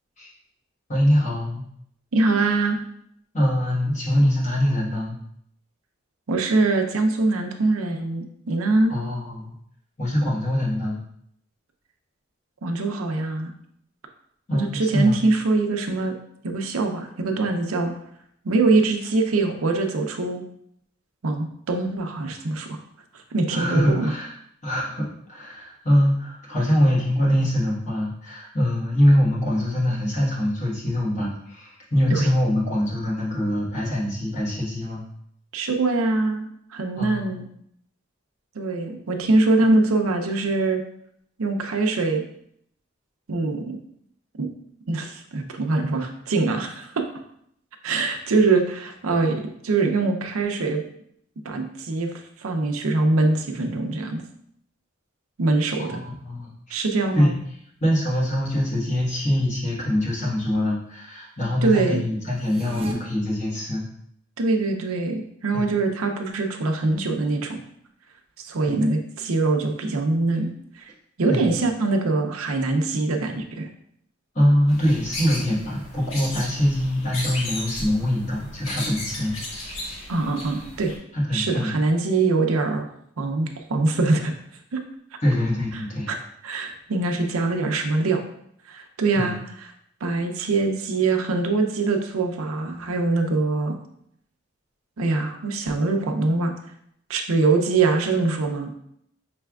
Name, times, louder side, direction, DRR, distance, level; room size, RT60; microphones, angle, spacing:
voice 1, 0.9-1.6 3.3-5.1 8.9-9.5 10.0-11.0 14.5-15.2 23.5-24.3 24.6-25.0 25.3-35.0 36.9-37.3 55.8-56.5 57.1-57.3 57.8-63.9 65.5-65.6 68.6-68.8 71.3-71.5 74.3-79.4 81.1-81.7 85.2-86.1 89.1-89.3, left 1 dB, 35° left, -5 dB, 1.3 m, -23 dB
voice 2, 2.1-2.8 6.3-8.9 12.6-13.5 14.5-16.2 16.4-17.9 18.4-20.4 21.2-22.8 23.3-24.1 32.1-32.3 35.5-37.4 38.6-40.8 41.4-42.2 43.3-43.8 44.4-44.5 44.9-47.0 47.8-50.8 51.4-52.1 52.4-54.2 55.4-56.0 56.7-57.4 61.6-62.0 64.4-67.6 68.4-70.9 71.2-73.7 80.1-80.9 81.3-82.9 83.2-84.3 84.7-84.8 85.7-86.2 86.4-88.2 88.7-89.7 90.0-93.8 95.0-96.5 97.1-98.7, right 3 dB, 85° right, 4 dB, 0.6 m, -23 dB
sound 1, 62.3-62.9, right 1 dB, 25° right, 0.5 m, -32 dB
sound 2, 74.7-81.0, left 1 dB, 80° left, 1.2 m, -35 dB
5.9 x 3.3 x 2.3 m, 0.71 s
head